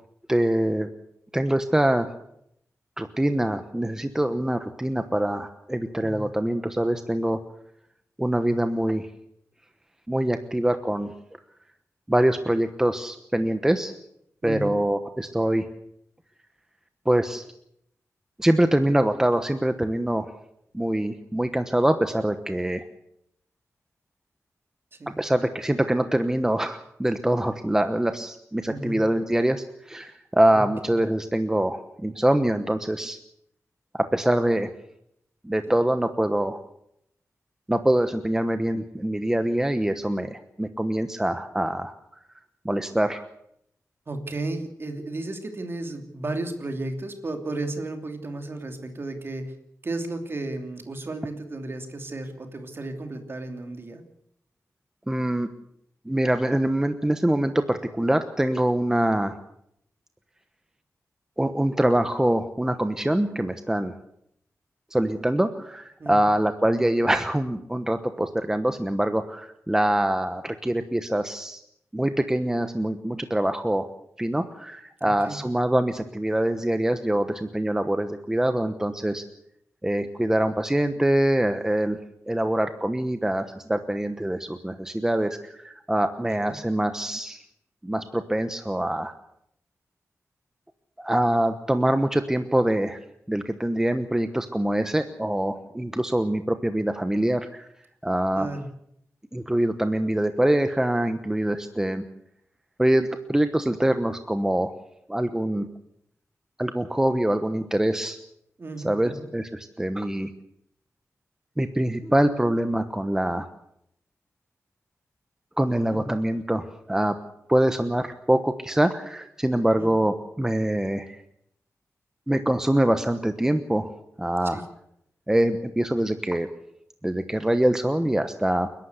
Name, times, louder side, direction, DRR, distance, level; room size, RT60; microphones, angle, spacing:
voice 1, 0.3-0.9 1.3-2.1 3.0-7.4 8.2-9.1 10.1-11.1 12.1-13.9 14.4-15.7 17.1-17.4 18.4-20.3 20.7-22.8 25.2-33.2 33.9-34.7 35.4-36.6 37.7-41.9 42.6-43.2 55.1-55.5 56.1-59.3 61.4-63.9 64.9-71.6 71.9-73.9 74.2-79.2 79.8-82.0 82.3-87.4 87.8-89.1 91.0-93.0 93.3-97.7 98.0-98.5 99.3-102.0 102.8-104.7 105.1-105.7 106.6-108.2 108.8-110.3 111.6-113.5 115.6-117.1 117.5-121.2 122.3-123.9 124.2-124.6 125.3-126.5 127.0-128.7, right 1 dB, 10° right, 8 dB, 1.0 m, -24 dB
voice 2, 14.4-14.7 25.0-25.1 28.7-29.0 30.5-30.6 44.1-49.5 49.8-54.0 66.0-66.3 75.0-75.4 86.4-86.6 98.3-98.7 108.6-109.3 115.9-116.1 119.7-120.0 124.4-124.6, right 2 dB, 45° right, 5 dB, 3.0 m, -34 dB
29.5 x 12.0 x 8.2 m, 0.76 s
wide cardioid pair, 135°, 6 cm